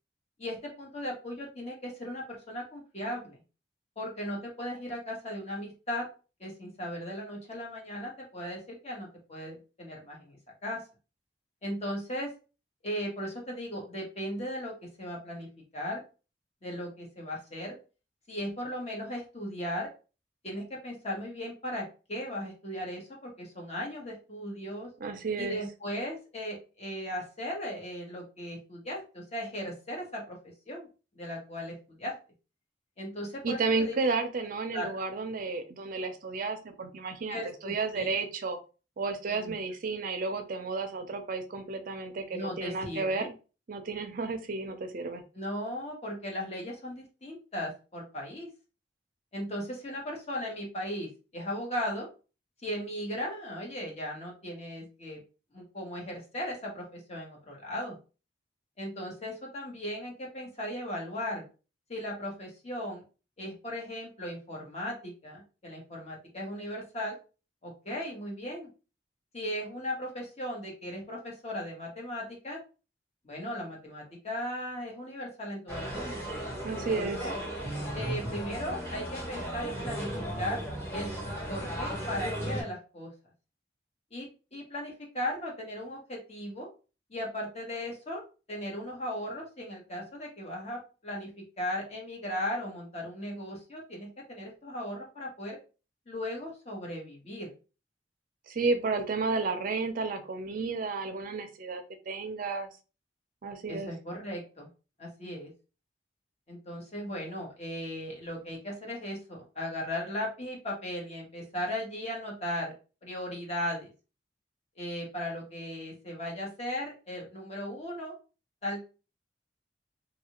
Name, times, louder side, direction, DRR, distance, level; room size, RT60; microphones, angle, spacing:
voice 1, 0.4-3.4 4.0-6.1 6.4-10.8 11.6-12.3 12.8-15.5 15.7-16.0 16.6-17.7 18.3-19.9 20.4-24.9 25.4-30.4 30.7-30.9 31.1-32.1 33.0-34.0 34.7-34.9 37.3-38.2 39.3-39.5 42.3-43.3 45.3-48.5 49.3-52.1 52.6-55.2 55.5-57.9 58.8-61.5 61.9-63.0 63.4-67.1 67.6-68.7 69.3-72.6 73.2-76.3 76.9-77.3 77.9-80.1 80.4-80.6 80.9-81.1 81.5-83.1 84.1-86.7 87.1-88.2 88.5-91.3 91.6-95.6 96.1-97.5 103.7-104.7 105.0-105.5 106.5-112.7 113.0-113.9 114.8-118.1 118.6-118.9, equal, 35° left, -1 dB, 1.1 m, -37 dB
voice 2, 25.0-25.6 33.4-38.6 39.0-43.3 43.7-45.2 76.6-77.3 98.5-102.7 103.4-103.9, right 3 dB, 50° right, 7 dB, 0.4 m, -32 dB
sound 1, 75.7-82.6, equal, 15° left, 1.0 m, -35 dB
2.7 x 2.4 x 2.9 m, 0.33 s
head